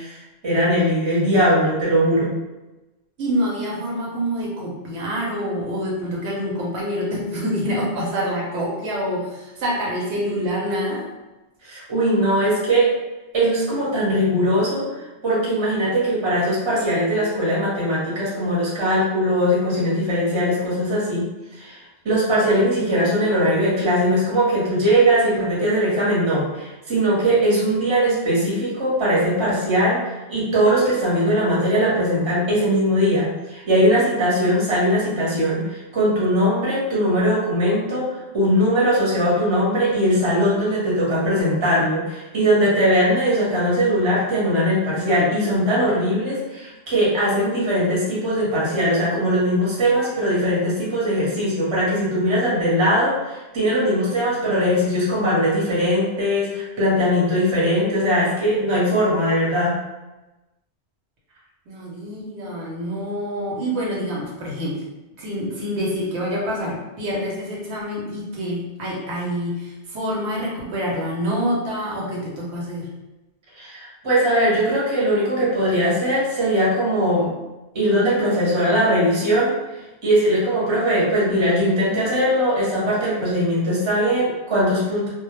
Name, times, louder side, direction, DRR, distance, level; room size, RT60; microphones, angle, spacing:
voice 1, 0.0-2.3 11.6-12.9 13.3-14.9 15.2-21.2 21.5-30.0 30.3-59.8 73.6-77.3 77.7-79.5 80.0-85.1, equal, 30° right, -6 dB, 0.7 m, -20 dB
voice 2, 3.2-11.1 61.7-64.8 65.2-72.9, equal, 75° right, -3 dB, 0.9 m, -26 dB
2.1 x 2.0 x 2.9 m, 1.1 s
omnidirectional pair, 1.2 m